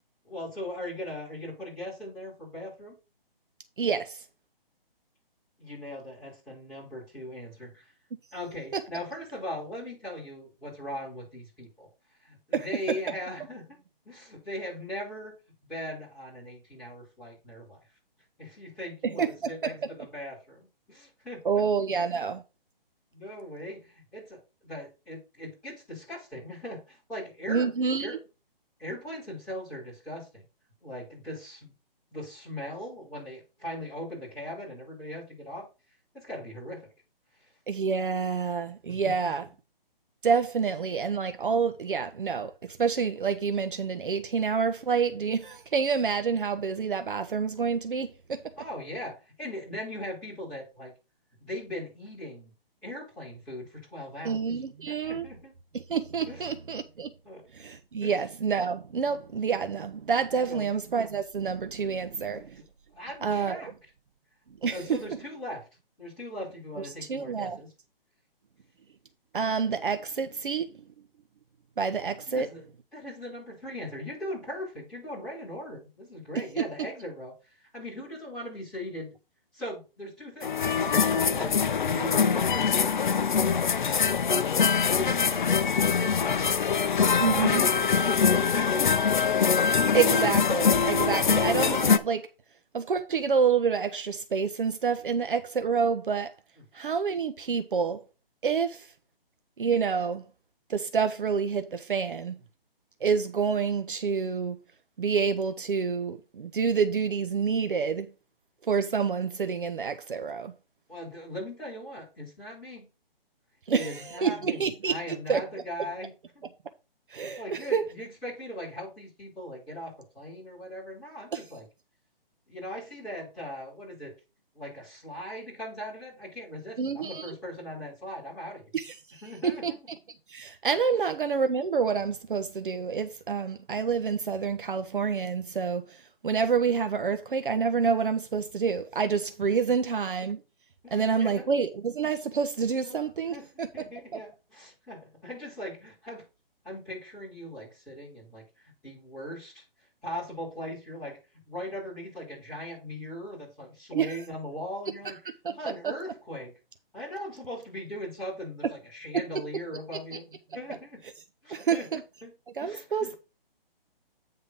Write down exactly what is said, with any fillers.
Well, so are you gonna are you gonna put a guess in there for bathroom? Yes. You nailed it. That's the number two answer. Okay, now first of all, let me tell you what's wrong with these people. They have they have never been on an eighteen-hour flight in their life. If you think you want to sit next to the bathroom. Oh, yeah, no. No way. It's a, that it it gets disgusting. Like air, air Mhm. airplanes themselves are disgusting. Like this the smell when they finally open the cabin and everybody has to get off, it's got to be horrific. Yeah, yeah, definitely. And like all, yeah, no, especially like you mentioned an eighteen hour flight. Do you can you imagine how busy that bathroom's going to be? Oh yeah, and then you have people that like they've been eating airplane food for twelve hours. Mhm. Yes, no, nope, yeah, no. That definitely, So I'm surprised that's the number two answer. I'm Uh, shocked. Uh, so there's two left. There's two left if you want to there's take two two more guesses. left. Um, the exit seat by the That is the exit. that is the number three answer. You're doing perfect. You're going right in order. This is great. Yeah, the exit row. I mean, who doesn't want to be seated? So there's two things. Number one, you want to be seated next to the people that you love. Number two, you want to be able to see the window Exactly, exactly. I don't like, of course, you get a little bit of extra space and stuff in the exit row, but how many people, if, you know, the stuff really hit the fan, is going to be able to do the duties needed for someone sitting in the exit row? Well, th- let me tell you what. It's not me. It is not me. Me I am not the either. guy. Like, dude, you expect me to like help these people like get off a plane or whatever? No, I'm just like, you know, I see that. Uh, what is it? Like a slide comes out of it. I can't resist it. I'm the first person on that slide. I'm out of here. Mhm. And I'm not going to remember what I'm supposed to do. It's um I live in Southern California, and so whenever we have an earthquake, I never know what I'm supposed to do. I just freeze in time, and then I'm like, "Wait, wasn't I supposed to do something?" Yeah. I'm just like I'm I'm picturing you like sitting in like the worst possible place. You're like right underneath like a giant mirror that's like swaying on the wall, and you're like, huh, an earthquake. I know I'm supposed to be doing something. And there's like a chandelier above you. Like I'm supposed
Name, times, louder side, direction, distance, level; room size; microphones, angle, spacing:
voice 1, 0.2-3.0 5.6-7.9 8.3-11.9 12.2-13.8 14.1-15.4 15.6-17.8 18.4-21.6 23.1-27.7 28.0-28.2 28.8-30.5 30.8-31.7 32.1-35.7 36.1-36.9 38.9-39.3 48.6-50.9 51.4-52.5 52.8-54.4 54.9-55.5 56.3-56.5 57.2-57.5 58.0-58.2 60.4-60.7 62.1-62.7 62.9-63.7 64.7-65.7 66.0-67.7 72.3-79.2 79.5-84.2 84.5-87.6 88.0-89.3 91.0-91.4 110.9-112.9 113.7-116.4 117.4-121.7 122.5-124.1 124.5-128.6 129.2-129.8 140.8-140.9 141.2-141.5 142.8-146.3 146.6-149.6 150.0-151.2 151.5-155.2 155.5-156.5 156.9-160.3 160.5-161.0 161.4-162.3 162.6-163.1, left 1 dB, 5° left, 3.5 m, -40 dB
voice 2, 3.8-4.2 8.7-8.8 12.5-12.7 19.0-19.7 21.4-22.4 27.5-28.1 37.7-39.5 40.2-48.5 54.2-55.3 55.7-57.1 57.5-62.6 63.2-63.6 64.6-65.0 66.8-67.6 69.3-70.7 71.8-72.5 76.4-76.6 87.2-87.7 89.9-92.3 92.7-96.3 96.7-98.0 98.4-98.9 99.6-100.2 100.7-102.3 103.0-104.6 105.0-108.1 108.7-110.5 113.7-114.9 115.3-115.4 117.1-117.9 121.3-121.4 126.8-127.3 128.7-129.7 130.3-140.4 140.9-144.2 153.9-154.2 155.4-155.9 161.5-162.0 162.6-163.2, right 6 dB, 60° right, 0.8 m, -28 dB
sound 1, 80.4-92.0, left 6 dB, 55° left, 0.6 m, -23 dB
8.8 x 3.8 x 5.3 m
hypercardioid pair, 170°, 30 cm